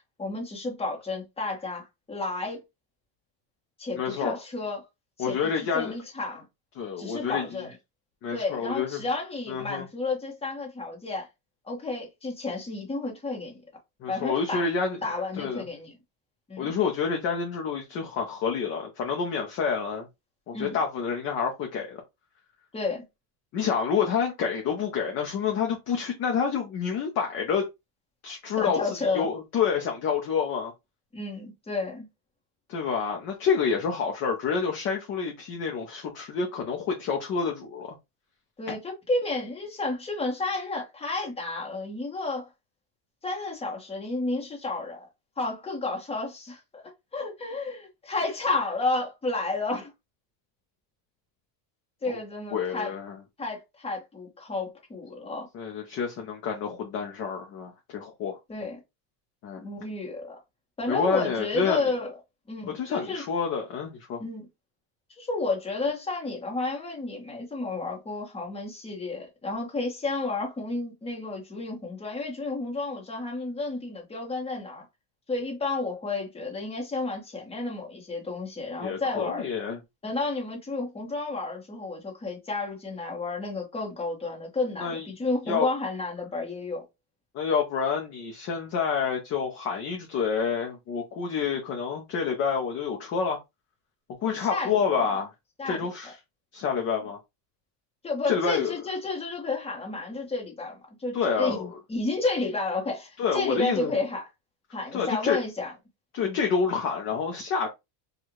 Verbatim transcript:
我们只是保证大家来，且不跳车，我觉得这压力场，对，只是保证，没错，对，然后只要你满足了这三个条件、嗯、，OK， 这钱是一定会退给你的，没错，我就觉得押金打完就退给你。我就说，我觉得这押金制度就很合理了，反正都免费了，我觉得大部分的人应该还是会给的。嗯、对，你想，如果他连给都不给，那说明他就不去，那他就明摆着知道自己有对想跳车嘛。嗯，对，对吧？那这个也是好事儿，直接就筛出了一批那种就直接可能会跳车的主了。对，就避免你想剧本杀影响太大了，一个三个小时临临时找人。好，更搞笑是开场了不来了，这个真的太太太不靠谱了。对，这杰森能干这混蛋事儿是吧？这货。对，嗯，无语了。反正我觉得，嗯，我就像你说的，嗯，你说。嗯，就是我觉得像你的话，因为你没怎么玩过豪门系列，然后可以先玩红那个竹影红妆，因为竹影红妆我知道他们认定的标杆在哪儿。所以一般我会觉得应该先玩前面的某一些东西，然后再玩。等到你们竹影红妆玩了之后，我就可以加入进来玩那个更高端的、更难的，比竹影红妆还难的本也有。那要不然你现在就喊一嘴，我估计可能这礼拜我就有车了，我估计差不多吧。这周是下礼拜吗？就不这这这这周就可以喊了，马上就这礼拜了嘛，就对啊，已经这礼拜了 ，OK， 这礼拜就可以喊。喊一下，问一下。对，这周喊，然后下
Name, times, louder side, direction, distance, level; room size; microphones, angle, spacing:
voice 1, 0.2-2.6 3.8-4.9 5.2-6.5 7.0-7.7 8.3-11.3 11.6-13.6 14.1-14.7 15.0-15.9 16.5-16.7 20.5-20.8 22.7-23.0 28.6-29.3 31.1-32.1 38.6-42.5 43.2-45.1 45.4-46.8 47.1-49.9 52.0-52.9 53.4-55.5 58.5-58.8 59.5-60.4 60.8-62.1 62.5-63.2 64.2-64.5 65.2-74.9 75.3-79.5 80.0-86.8 94.2-95.0 95.6-95.9 98.0-104.3 104.7-105.7 106.2-106.4, left 3 dB, 10° left, 1.2 m, -31 dB
voice 2, 4.0-4.4 5.2-5.9 6.8-7.5 8.2-9.0 9.5-9.8 14.0-15.0 15.4-15.6 16.6-20.1 20.5-22.0 23.5-27.7 28.2-30.7 32.7-37.9 38.7-38.8 52.1-52.2 52.5-53.2 55.5-58.4 59.4-59.6 60.9-61.9 62.7-64.2 78.8-79.8 84.8-85.1 85.5-85.7 87.3-93.4 94.2-95.3 95.6-96.1 96.5-97.2 98.3-98.8 101.1-101.7 103.2-103.9 104.9-105.4 106.1-107.7, left 6 dB, 30° left, 0.7 m, -28 dB
4.5 x 2.5 x 3.0 m
cardioid pair, 175°, 49 cm